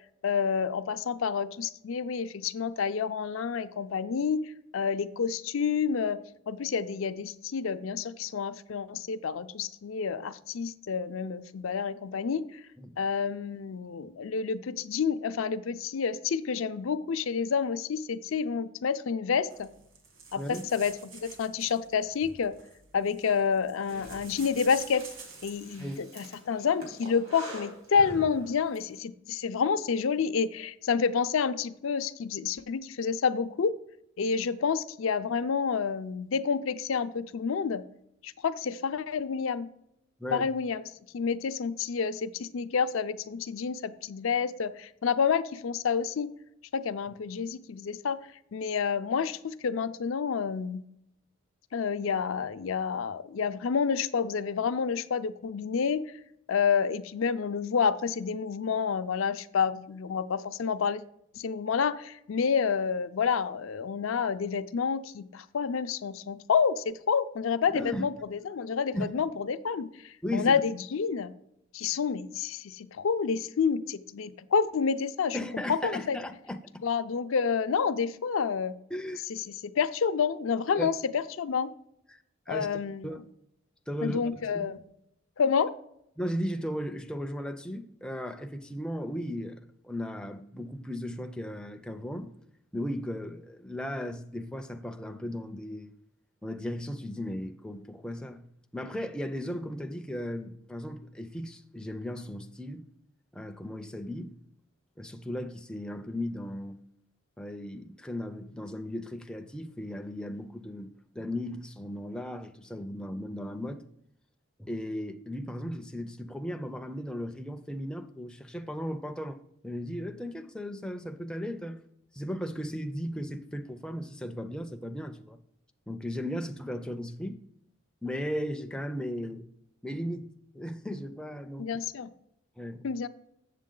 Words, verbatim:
heu, en passant par, heu, tout ce qui est, oui, effectivement, tailleur en lin et compagnie, heu, les costumes, heu, en plus, il y a des il y a des styles, heu, bien sûr, qui sont influencés par, heu, tout ce qui est, heu, artistes, heu, même footballeurs et compagnie. Hem, le le petit jean, enfin, le petit, heu, style que j'aime beaucoup chez les hommes aussi, c'est, tu sais, ils vont te mettre une veste. Après, Ouais. ça va être peut-être un t-shirt classique, heu, avec, heu, un un jean et des baskets et ils tu as certains hommes qui le portent, mais tellement bien, mais c'est c'est c'est vraiment c'est joli et ça me fait penser un petit peu ce qu'il faisait celui qui faisait ça beaucoup et je pense qu'il a vraiment, hem, décomplexé un peu tout le monde. Je crois que c'est Pharrell Williams. Ouais. Pharrell Williams qui mettait son petit, heu, ses petits sneakers avec son petit jean, sa petite veste, heu, tu en as pas mal qui font ça aussi. Je crois qu'il y avait un peu Jay-Z qui faisait ça, mais heu, moi, je trouve que maintenant, hem, heu, il y a il y a il y a vraiment le choix. Vous avez vraiment le choix de combiner, heu et puis même on le voit après c'est des mouvements, heu, voilà, je suis pas on va pas forcément parler de ces mouvements-là, mais heu, voilà, heu, on a, des vêtements qui parfois même sont sont trop, c'est trop. On dirait pas des vêtements pour des hommes, on dirait des vêtements pour des femmes. Oui, On c'est a des jeans qui sont mais c'est c'est c'est trop les slims, c'est mais pourquoi vous mettez ça? Je comprends pas en fait, tu vois? Donc heu, non, des fois, heu, c'est c'est c'est perturbant. Non, vraiment, Ouais. c'est perturbant. Ah, je te Hem, rejoins je te rejoins donc là-dessus. heu comment? Non, j'ai dit je te re je te rejoins là-dessus. Heu, effectivement, oui, heu, on a beaucoup plus de choix qu'a qu'avant. Mais oui, que là, s des fois, ça part un peu dans des dans des directions, tu te dis: «Mais co pourquoi ça?» Mais après, il y a des hommes, comme tu as dit, que, par exemple, F X, j'aime bien son style, heu, comment il s'habille. Bah, surtout là, qui s'est un peu mis dans. Enfin, il traîne avec- dans un milieu très créatif et il y a beaucoup de- d'amis qui sont dans l'art et tout ça, ou dans- même dans la mode. Et lui, par exemple, c'est c'est le premier à m'avoir amené dans le rayon féminin pour chercher, par exemple, un pantalon. Il m'a dit, ouais, t'inquiète, ça, ça, ça peut t'aller. t'as- C'est pas parce que c'est dit que c'est fait pour femme, si ça te va bien, ça te va bien, tu vois. Donc j'aime bien cette ouverture d'esprit, mais j'ai quand même mes, mes limites. Je vais pas non plus. Bien sûr, Ouais. bien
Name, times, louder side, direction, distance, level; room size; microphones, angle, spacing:
voice 1, 0.2-4.4 4.7-6.2 6.5-12.4 13.0-19.7 20.3-22.5 22.9-25.0 25.4-33.7 34.2-37.8 38.2-39.7 40.3-40.8 41.1-46.3 46.7-48.2 48.5-50.8 51.7-56.0 56.5-61.0 61.4-71.3 71.7-75.4 75.8-76.2 76.8-78.7 79.5-81.7 82.5-83.1 84.0-84.8 85.4-85.7 131.6-132.1 132.8-133.1, left 6 dB, 75° left, 0.4 m, -29 dB
sound 1, 19.5-25.7, right 5 dB, 70° right, 1.6 m, -49 dB
voice 2, 20.4-20.7 25.8-26.0 40.2-40.5 67.7-68.1 68.9-69.1 70.2-70.6 75.3-76.6 78.9-79.3 80.8-80.9 82.1-83.2 83.9-84.8 86.2-92.3 92.7-96.0 96.4-98.4 98.7-102.8 103.3-104.3 105.0-106.8 107.4-113.8 114.6-121.8 122.1-125.4 125.9-127.4 128.0-129.4 129.8-130.3 130.5-131.7 132.6-132.9, equal, 5° left, 0.4 m, -36 dB
Breathing, 23.8-28.8, right 1 dB, 90° right, 3.6 m, -46 dB
7.7 x 7.4 x 3.8 m
head